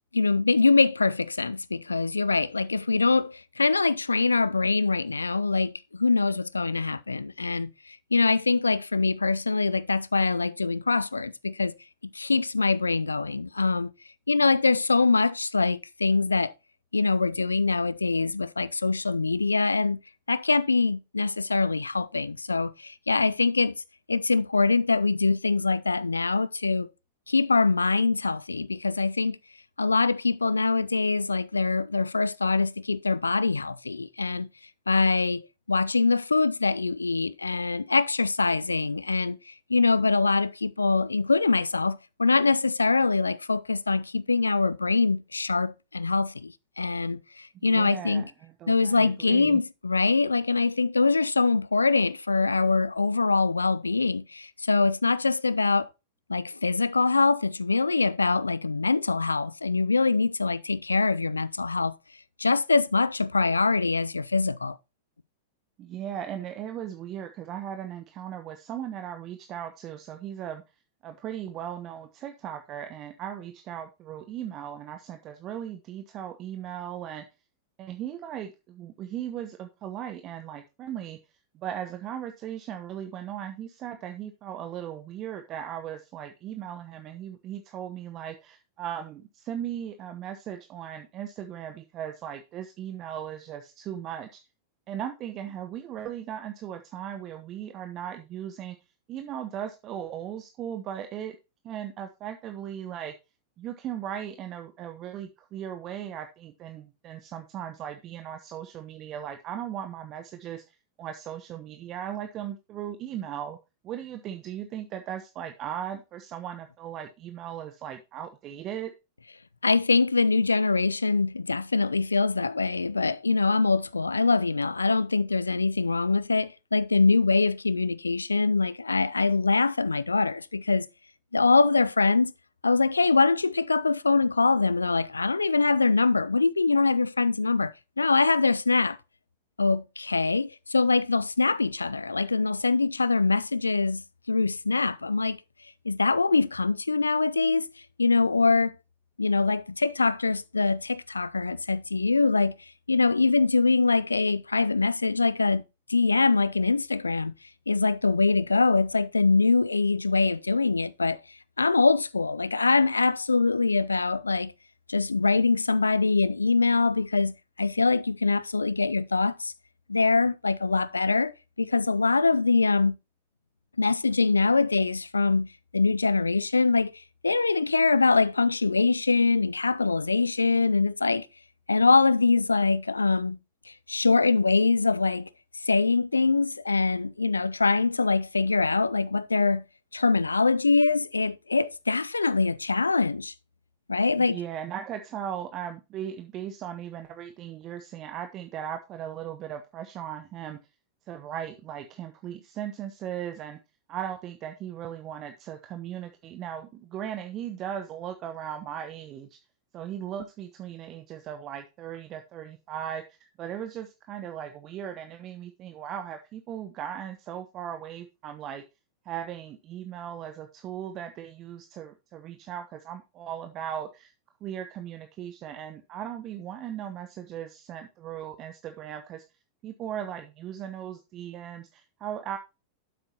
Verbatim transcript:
you know, b- you make perfect sense because you're right. Like, if we don't kind of like train our brain right now, like, who knows what's going to happen? And, you know, I think like for me personally, like, that's why I like doing crosswords because it keeps my brain going. Um, you know, like, there's so much like things that, you know, we're doing nowadays with like social media and that can't be necessarily helping. So, yeah, I think it's, it's important that we do things like that now to keep our minds healthy because I think a lot of people nowadays like their their first thought is to keep their body healthy and by watching the foods that you eat and exercising and you know but a lot of people including myself we're not necessarily like focused on keeping our brain sharp and healthy and you know I think Yeah, I, bel- those I like agree. games right like and I think those are so important for our overall well-being so it's not just about like physical health it's really about like mental health and you really need to like take care of your mental health just as much a priority as your physical. Yeah, and it it was weird because I had an encounter with someone that I reached out to. So he's a a pretty well-known TikToker, and I reached out through email, and I sent this really detailed email, and and he like w- he was uh, polite and like friendly, but as the conversation really went on, he said that he felt a little weird that I was like emailing him, and he he told me like, um, send me a message on Instagram because like this email is just too much. And I'm thinking, have we really gotten to a time where we are not using email does feel old school, but it can effectively like you can write in a, a really clear way, I think, than than sometimes like being on social media. Like I don't want my messages on social media. I like them through email. What do you think? Do you think that that's like odd for someone to feel like email is like outdated? I think the new generation definitely feels that way, but you know, I'm old school. I love email. I don't think there's anything wrong with it. Like the new way of communication, like I, I laugh at my daughters because the, all of their friends, I was like, hey, why don't you pick up a phone and call them? And they're like, I don't even have their number. What do you mean you don't have your friend's number? No, I have their snap. Okay. So like they'll snap each other, like and they'll send each other messages through Snap. I'm like, is that what we've come to nowadays? You know, or you know, like the TikTokers, the TikToker had said to you, like, you know, even doing like a private message, like a D M, like an Instagram is like the way to go. It's like the new age way of doing it. But I'm old school. Like I'm absolutely about like just writing somebody an email because I feel like you can absolutely get your thoughts there like a lot better because a lot of the um messaging nowadays from the new generation, like they don't even care about like punctuation and capitalization. And it's like, and all of these like um shortened ways of like saying things and you know trying to like figure out like what their terminology is. It it's definitely a challenge, right? Like Yeah, and I could tell, um, ba based on even everything you're saying, I think that I put a little bit of pressure on him to write like complete sentences, and I don't think that he really wanted to communicate. Now, granted, he does look around my age, so he looks between the ages of like thirty to thirty-five, but it was just kind of like weird, and it made me think, wow, have people gotten so far away from like having email as a tool that they use to to reach out? Because I'm all about clear communication, and I don't be wanting no messages sent through Instagram because people are like using those D Ms. How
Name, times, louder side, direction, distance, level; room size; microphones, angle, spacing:
voice 1, 0.1-11.7 12.0-13.9 14.3-16.5 16.9-20.0 20.3-23.7 24.1-26.9 27.3-29.4 29.8-34.5 34.9-35.4 35.7-48.3 48.7-55.9 56.3-62.0 62.4-64.8 119.6-130.9 131.3-132.3 132.6-139.0 139.6-145.4 145.9-147.7 148.0-148.7 149.2-152.6 152.9-155.6 155.9-157.3 157.7-161.2 161.6-164.5 164.9-169.5 169.9-171.3 171.6-173.0 173.8-181.3 181.7-183.4 183.9-185.3 185.6-189.7 189.9-193.3 193.9-194.4, left 3 dB, 85° left, 0.4 m, -24 dB
voice 2, 47.6-49.6 65.8-70.6 71.0-77.2 77.8-81.2 81.5-94.4 94.9-98.8 99.1-101.4 101.6-103.1 103.6-110.6 111.0-113.6 113.8-118.9 194.2-200.6 201.1-203.6 203.9-209.4 209.7-218.6 219.0-224.1 224.4-229.2 229.6-232.4, right 10 dB, 35° right, 1.0 m, -37 dB
9.5 x 7.9 x 2.9 m
figure-of-eight pair, 95°, 0 cm